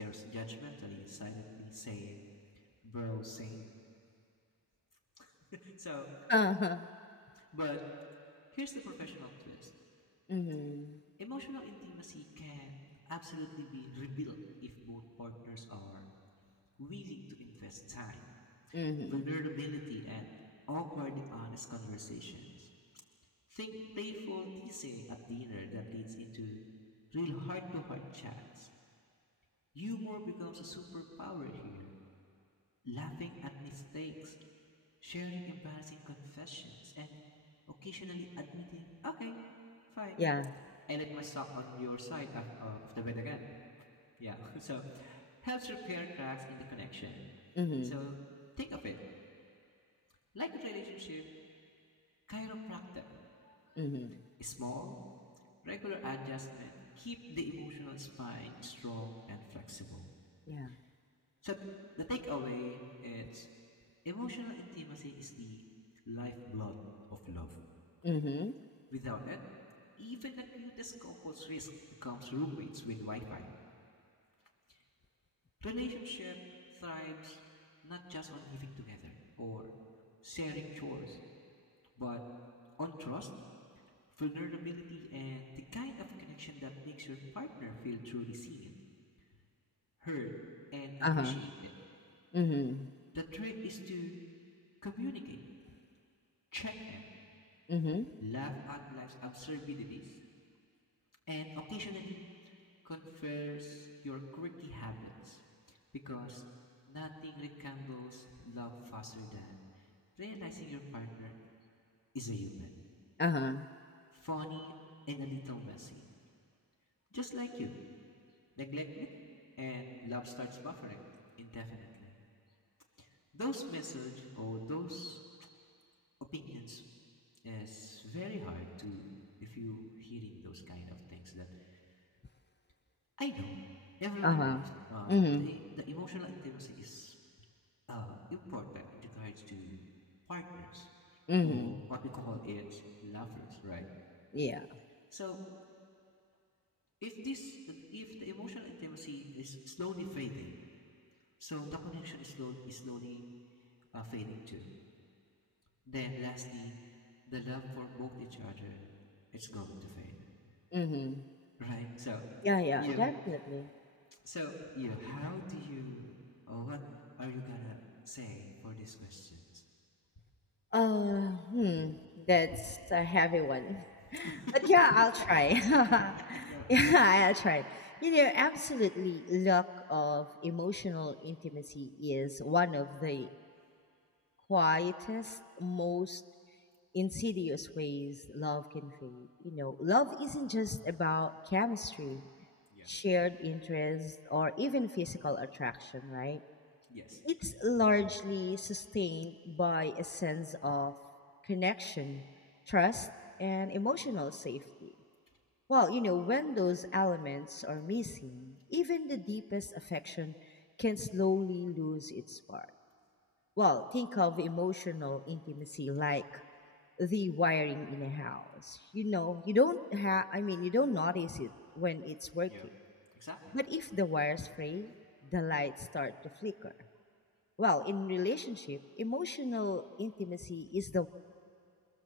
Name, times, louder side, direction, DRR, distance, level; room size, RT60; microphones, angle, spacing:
voice 1, 0.0-2.2 2.8-3.7 5.2-6.1 7.5-7.8 8.5-9.7 11.2-12.8 13.1-16.1 16.8-18.2 18.7-18.8 19.1-20.3 20.7-22.7 23.5-26.6 27.1-28.7 29.7-31.9 32.8-34.3 35.0-37.2 37.8-39.4 39.9-40.2 40.9-43.5 44.2-47.2 47.8-48.1 48.6-49.0 50.3-51.3 52.3-53.0 53.4-53.8 54.4-55.0 55.6-60.1 60.7-60.8 61.4-61.6 62.0-63.5 64.0-65.6 66.1-66.8 67.1-67.6 68.9-69.4 70.0-71.7 72.0-73.5 75.6-76.4 76.7-77.4 77.8-79.7 80.2-81.2 82.0-82.2 82.8-83.3 84.2-88.8 90.0-90.4 90.7-91.7 93.1-94.2 94.8-95.4 96.5-97.1 98.2-100.2 101.3-102.3 102.8-105.4 105.7-105.8 106.0-106.4 106.9-109.6 110.2-111.3 112.1-112.8 114.1-114.7 115.1-116.1 117.1-117.7 118.6-119.1 119.6-121.1 121.4-122.2 123.0-125.2 126.3-126.8 127.4-129.1 129.4-131.8 133.2-133.6 134.0-134.6 134.9-137.1 137.9-139.8 140.3-140.9 141.4-143.9 145.1-145.4 147.0-150.6 151.4-153.2 153.9-154.7 155.9-156.7 157.3-158.9 159.3-160.3 161.6-162.3 162.8-163.0 164.2-166.1 166.5-166.8 167.2-169.6 172.5-172.6 174.1-174.7 175.3-175.6 176.4-176.8 192.7-192.9 196.9-197.2 222.5-222.7 223.1-223.5, left 2 dB, 50° left, 0 dB, 3.1 m, -43 dB
voice 2, 6.3-6.9 10.3-11.0 18.7-19.1 40.2-40.5 47.6-48.0 53.8-54.2 60.5-60.8 68.0-68.5 91.0-91.4 92.3-92.9 97.7-98.1 113.2-113.7 134.2-134.6 135.1-135.5 141.3-141.7 144.3-144.7 160.7-161.2 162.4-163.7 170.7-172.5 172.9-173.8 174.1-183.3 184.5-186.2 186.9-192.2 192.9-196.4 197.2-200.9 201.4-202.2 202.7-203.1 203.4-204.9 205.7-210.3 210.8-212.7 213.6-216.2 217.0-221.5 221.8-222.5 223.5-224.9 225.3-226.1 226.4-226.7 227.6-231.1, left 3 dB, 25° left, 10 dB, 0.8 m, -32 dB
28.5 x 21.5 x 7.7 m, 2.4 s
wide cardioid pair, 55°, 40 cm